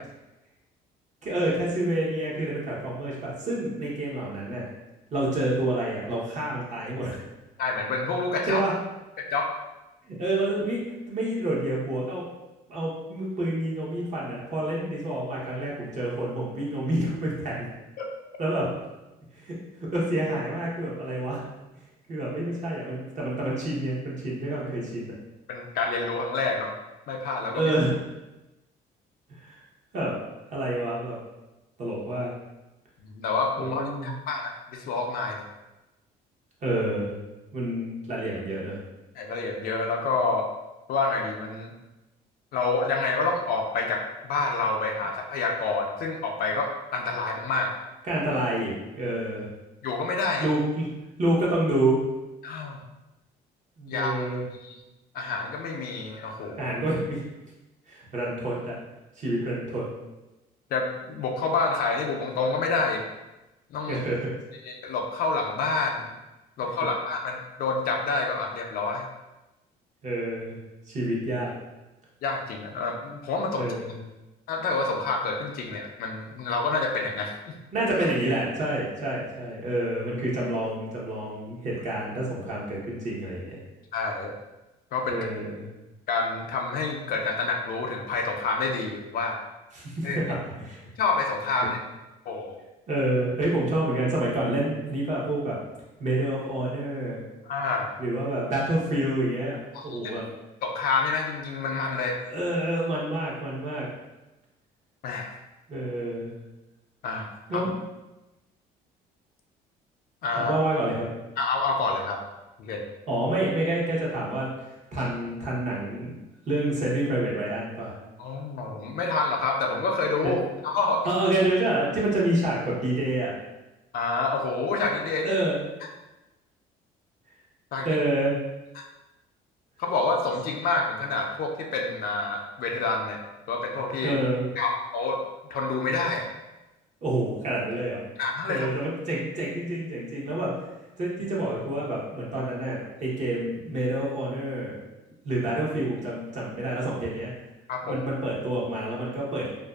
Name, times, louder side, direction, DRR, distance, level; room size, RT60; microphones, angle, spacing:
voice 1, 1.2-4.6 5.1-7.2 8.5-8.7 10.1-12.2 12.7-17.6 18.4-18.7 19.3-19.5 19.9-21.4 22.1-25.1 27.5-27.9 29.3-29.6 29.9-30.1 30.5-31.2 31.8-32.3 33.6-34.1 36.6-37.1 37.5-38.8 48.0-49.5 50.4-50.8 51.2-52.1 53.8-54.4 56.6-57.2 57.9-58.7 59.2-59.9 63.9-64.4 70.0-70.6 70.9-71.5 73.6-74.0 77.7-83.6 85.1-85.6 89.7-90.9 92.9-95.6 96.0-97.2 98.0-100.3 102.3-103.9 105.7-106.3 107.5-107.8 110.4-111.1 113.1-114.5 114.9-116.1 116.5-117.9 120.2-120.3 121.0-123.3 125.2-125.7 127.8-128.4 134.0-134.5 137.0-138.0 138.5-140.5 141.0-144.8 145.2-147.3 147.8-149.5, right 1 dB, 45° right, -4 dB, 0.8 m, -28 dB
voice 2, 7.6-8.6 9.2-9.5 18.0-18.1 25.5-26.7 27.1-27.7 33.0-35.4 39.1-40.5 40.9-41.7 42.5-47.7 49.8-50.5 52.4-52.8 53.9-54.1 54.6-54.8 55.1-56.7 60.7-63.0 63.7-64.0 64.6-66.1 66.6-69.1 72.2-73.7 74.5-77.5 83.9-84.3 84.9-85.2 86.1-89.4 90.0-90.2 91.0-91.8 92.3-92.6 97.5-97.9 99.7-100.2 100.6-102.3 105.0-105.3 107.0-107.6 110.2-110.5 111.4-112.2 112.6-112.8 118.2-121.1 123.9-125.3 127.7-128.0 128.8-128.9 129.8-133.2 133.5-134.2 134.6-135.2 135.5-136.3 138.2-138.7 147.7-148.0, left 3 dB, 60° left, 2 dB, 0.4 m, -28 dB
2.5 x 2.2 x 2.3 m, 1.0 s
cardioid pair, 110°, 17 cm